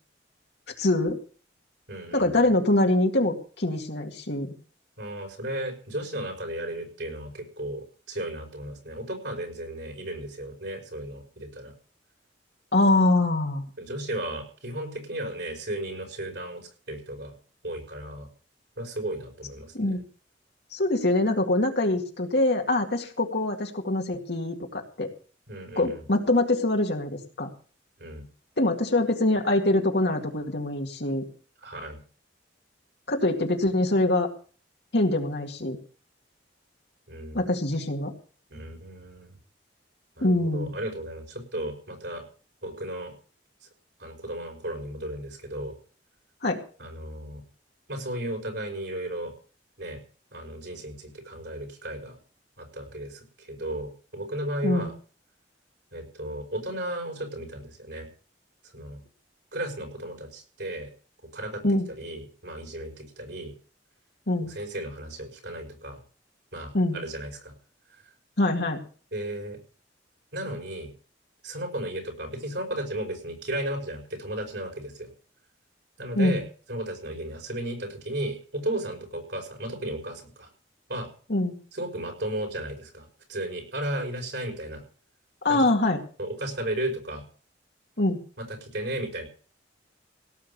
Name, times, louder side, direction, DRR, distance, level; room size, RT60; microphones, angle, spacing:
voice 1, 0.8-1.2 2.1-4.5 12.7-13.6 19.7-20.0 20.7-25.1 25.8-27.5 28.6-31.2 33.1-34.3 34.9-35.8 37.3-38.1 40.2-40.7 46.4-46.6 54.6-54.9 61.6-61.9 64.3-64.5 66.7-67.0 68.4-68.8 76.2-76.4 81.3-81.6 85.4-86.0 88.0-88.2, left 2 dB, 60° left, 2 dB, 2.1 m, -24 dB
voice 2, 1.9-2.5 5.0-11.7 13.8-17.4 17.6-18.3 18.8-20.0 25.5-26.0 28.0-28.3 31.6-32.0 37.1-37.4 38.5-39.4 40.2-42.3 42.6-43.1 44.0-45.8 46.8-47.4 47.9-49.3 49.8-50.0 50.3-52.2 52.6-54.9 55.9-58.1 58.7-59.0 59.5-60.9 61.3-61.6 61.9-63.5 64.4-66.0 66.5-67.5 67.9-68.1 69.1-69.6 70.3-70.9 71.4-75.1 76.0-80.5 80.9-81.1 81.7-84.8 85.5-85.7 86.2-87.3 88.4-89.3, right 1 dB, 60° right, 3 dB, 5.3 m, -34 dB
17.5 x 8.0 x 6.8 m, 0.41 s
head